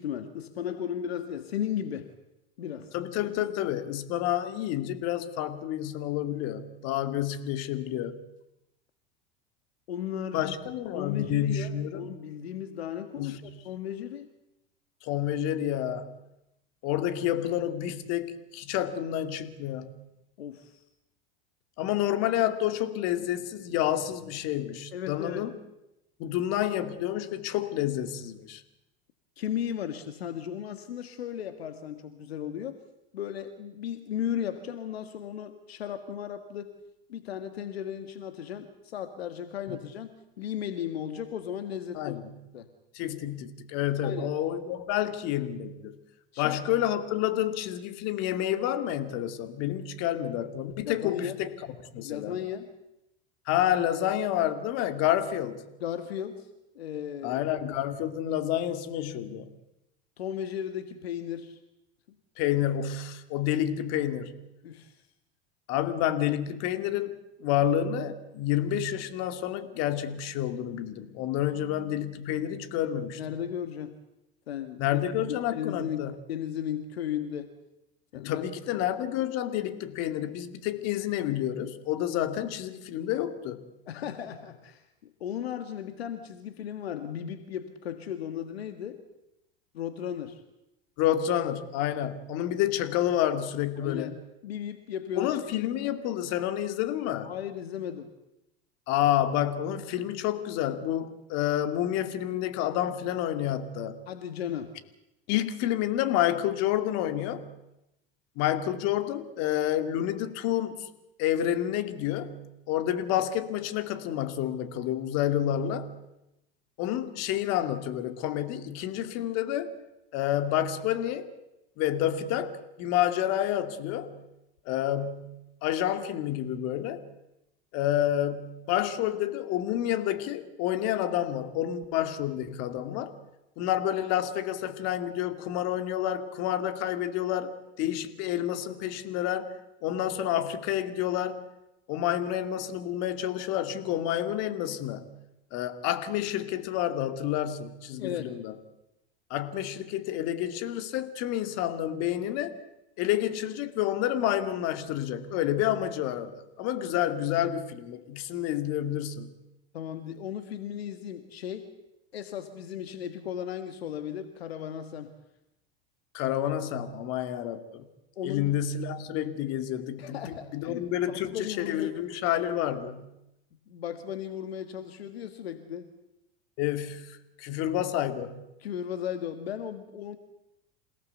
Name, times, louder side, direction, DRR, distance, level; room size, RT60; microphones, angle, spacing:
voice 1, 0.0-2.1 2.6-2.9 9.9-10.5 10.9-14.3 20.4-20.8 24.9-25.5 29.4-32.8 33.1-36.7 37.1-42.2 42.5-42.7 44.0-44.3 46.3-46.6 50.8-51.4 52.0-52.7 55.8-56.5 56.7-57.4 60.2-61.6 64.6-65.0 73.2-73.9 74.5-75.0 75.5-77.5 78.1-78.5 83.9-89.0 89.7-90.4 93.8-94.1 94.4-95.4 97.2-98.1 104.1-104.7 148.0-148.3 159.7-161.6 162.1-165.1 168.2-168.5 170.0-172.0 173.7-175.9 178.6-180.2, left 9 dB, 80° left, 9 dB, 1.8 m, -35 dB
voice 2, 2.9-8.2 10.3-12.1 13.2-13.6 15.0-16.1 16.8-20.0 21.8-25.5 26.2-28.6 39.7-39.8 41.9-42.4 42.9-45.9 46.4-51.5 51.9-52.4 53.5-55.6 57.2-59.5 62.4-64.4 65.7-67.1 67.4-73.4 74.8-76.2 78.1-83.7 91.0-94.1 95.1-97.3 98.9-104.0 105.3-107.5 108.4-110.9 111.2-116.0 116.8-119.7 120.1-121.3 121.8-124.2 124.7-127.0 127.7-133.1 133.6-137.5 137.8-139.5 139.8-141.4 141.9-145.2 145.5-148.6 149.3-152.6 153.0-159.3 166.1-167.9 168.2-173.1 176.6-178.5, left 11 dB, 55° left, 10 dB, 2.4 m, -29 dB
28.0 x 17.5 x 8.2 m, 0.89 s
hypercardioid pair, 90°, 30 cm